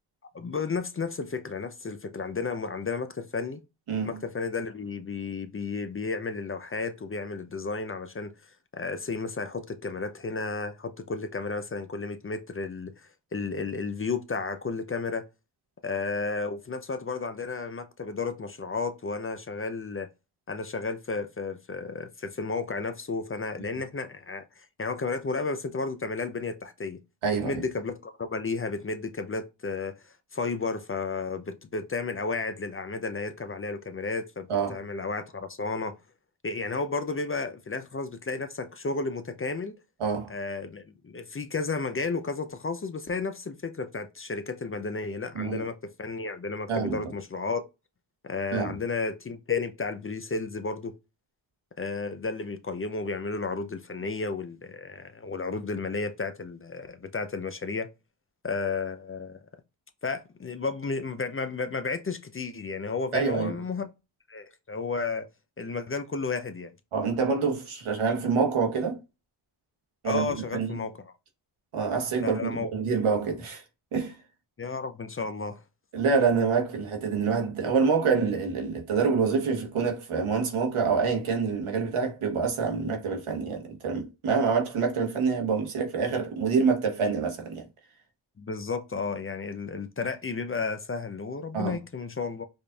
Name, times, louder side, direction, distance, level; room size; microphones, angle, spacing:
voice 1, 0.3-3.6 4.0-8.3 8.7-15.3 15.8-20.1 20.5-27.0 27.4-36.0 36.4-39.7 40.3-47.6 48.2-50.9 51.8-57.9 58.4-59.4 60.0-63.9 64.3-65.3 65.6-66.7 70.0-71.1 72.2-72.7 74.6-75.6 88.4-92.4, left 4 dB, 30° left, 0.5 m, -32 dB
voice 2, 27.2-27.6 34.5-34.8 40.0-40.3 45.3-45.6 46.7-47.0 48.5-48.7 63.1-63.5 66.9-69.0 70.0-70.8 71.7-73.6 73.9-74.1 75.9-87.6 91.5-91.8, right 5 dB, 85° right, 1.3 m, -26 dB
5.0 x 2.5 x 2.3 m
cardioid pair, 50°, 49 cm